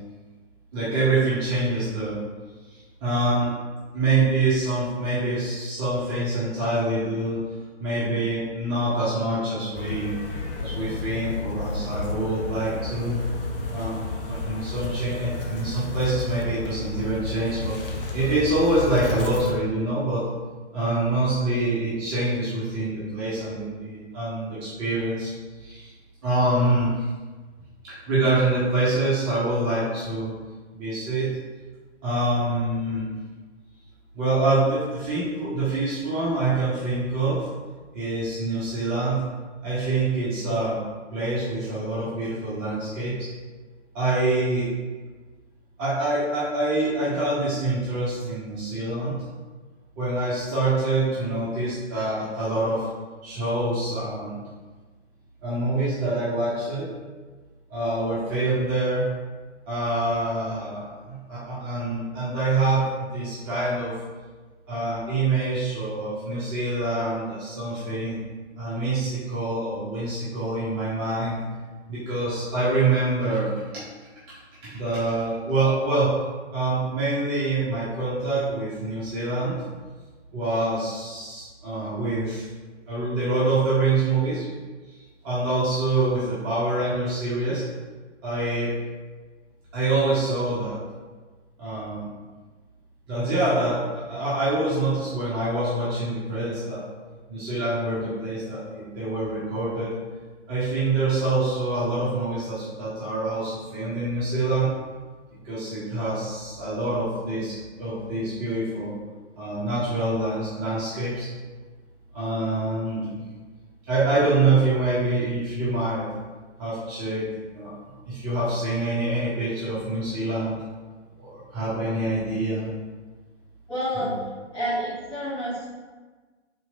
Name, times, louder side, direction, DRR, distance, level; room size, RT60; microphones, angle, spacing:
voice 1, 0.7-2.2 3.0-3.5 3.9-7.4 7.8-10.2 10.6-13.2 13.7-20.2 20.7-25.3 25.6-25.9 26.2-26.9 27.8-30.3 30.7-31.3 32.0-33.0 34.1-37.5 37.9-39.2 39.6-40.8 41.1-43.3 43.9-44.7 45.8-49.1 50.0-52.9 53.2-54.3 55.4-56.9 57.7-59.1 59.7-63.9 64.7-68.2 68.6-71.4 71.9-73.8 74.6-76.1 76.5-79.5 80.3-82.5 82.9-84.4 85.2-87.6 88.2-88.7 89.7-90.8 91.6-92.1 93.1-96.8 97.3-99.9 100.5-104.7 105.4-108.9 109.4-111.3 112.1-113.2 113.9-116.0 116.6-117.2 117.5-117.7 118.0-120.6 121.2-122.7 124.0-124.1, right 2 dB, 20° right, -11 dB, 0.9 m, -25 dB
sound 1, 9.7-19.5, left 2 dB, 50° left, 0.6 m, -31 dB
voice 2, 123.7-125.6, equal, 15° left, -10 dB, 1.1 m, -29 dB
3.6 x 3.0 x 2.8 m, 1.4 s
figure-of-eight pair, 125°, 36 cm